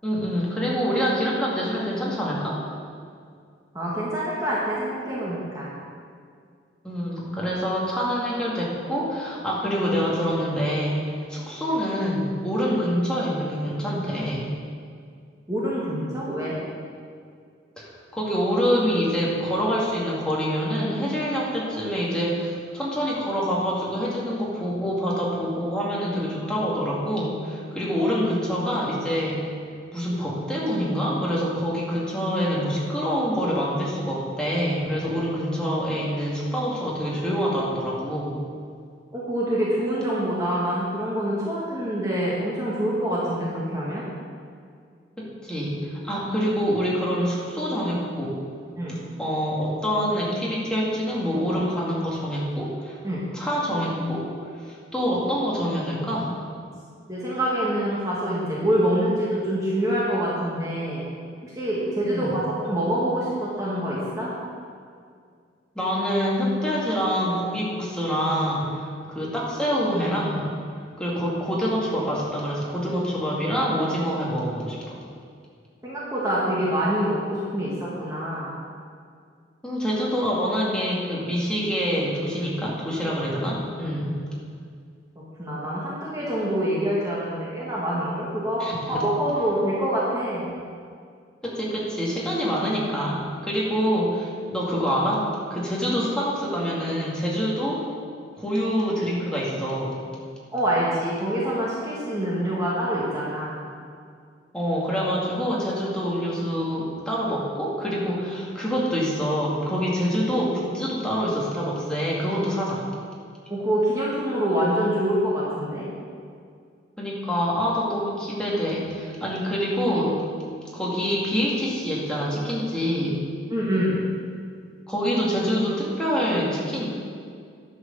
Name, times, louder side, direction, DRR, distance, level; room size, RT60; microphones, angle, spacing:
voice 1, 0.0-2.6 6.8-14.5 17.8-29.4 29.9-38.3 45.2-48.4 49.2-53.0 53.3-54.3 54.7-56.3 62.0-62.4 65.7-70.5 71.0-75.0 79.6-84.1 88.6-89.0 91.4-97.8 98.3-100.0 104.5-112.8 117.0-120.1 120.7-123.1 124.9-126.9, equal, 5° left, -6 dB, 2.2 m, -26 dB
voice 2, 3.7-5.7 15.5-16.6 39.1-44.1 48.8-49.0 53.0-53.2 57.1-61.0 61.4-64.3 75.8-78.5 85.4-90.5 100.5-103.6 113.5-115.9 123.5-124.0, equal, 20° right, -7 dB, 1.7 m, -26 dB
11.0 x 6.4 x 6.7 m, 2.2 s
head